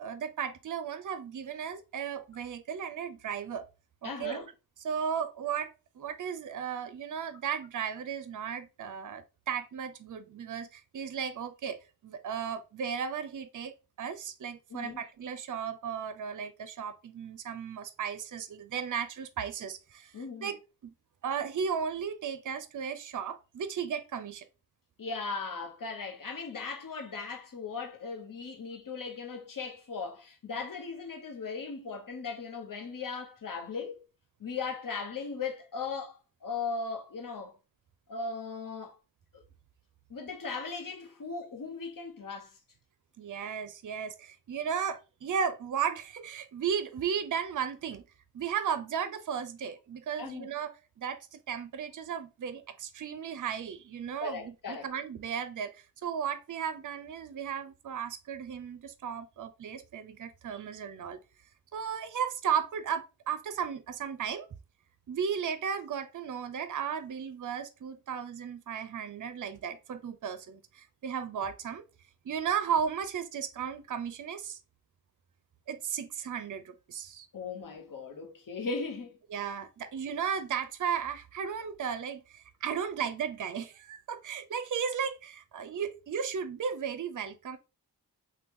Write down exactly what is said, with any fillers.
uh, that particular ones have given us a vehicle and a driver. Okay, Uh-huh. so what what is uh, you know that driver is not uh, that much good, because he's like, okay, w- uh, wherever he take us, like for a Mm-hmm. particular shop, or uh, like a shopping some spices, then natural spices, Mm-hmm. like uh, he only take us to a shop which he get commission. Yeah, correct. I mean, that's what that's what uh, we need to, like, you know check for. That's the reason it is very important that, you know when we are traveling, we are traveling with a, uh you know uh with the travel agent who whom we can trust. Yes, yes. You know, yeah, what we we done one thing. We have observed the first day, because you Uh-huh. know that's the temperatures are very extremely high. You know, we, Correct, we correct. can't bear there. So what we have done is we have asked him to stop a place where we get thermals and all. So he have stopped up after some some time. We later got to know that our bill was two thousand five hundred, like that, for two persons. We have bought some. You know how much his discount commission is? It's six hundred rupees. Oh my God. Okay. Yeah, that, you know, that's why I, I don't uh, like, I don't like that guy. Like, he's like, uh, you, you should be very welcome.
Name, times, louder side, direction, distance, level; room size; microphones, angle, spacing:
voice 1, 0.0-3.7 4.0-4.4 4.8-20.9 21.2-24.5 43.2-48.0 48.3-61.2 61.7-64.5 65.1-71.9 72.2-74.6 75.7-77.3 79.3-87.6, right 7 dB, 55° right, 0.5 m, -35 dB
voice 2, 4.0-4.5 14.7-15.0 20.1-20.5 25.0-34.0 34.4-37.5 38.1-39.0 40.1-42.5 50.2-50.5 54.2-54.9 77.3-79.2, left 4 dB, 55° left, 0.9 m, -38 dB
2.8 x 2.2 x 3.5 m
cardioid pair, 45°, 38 cm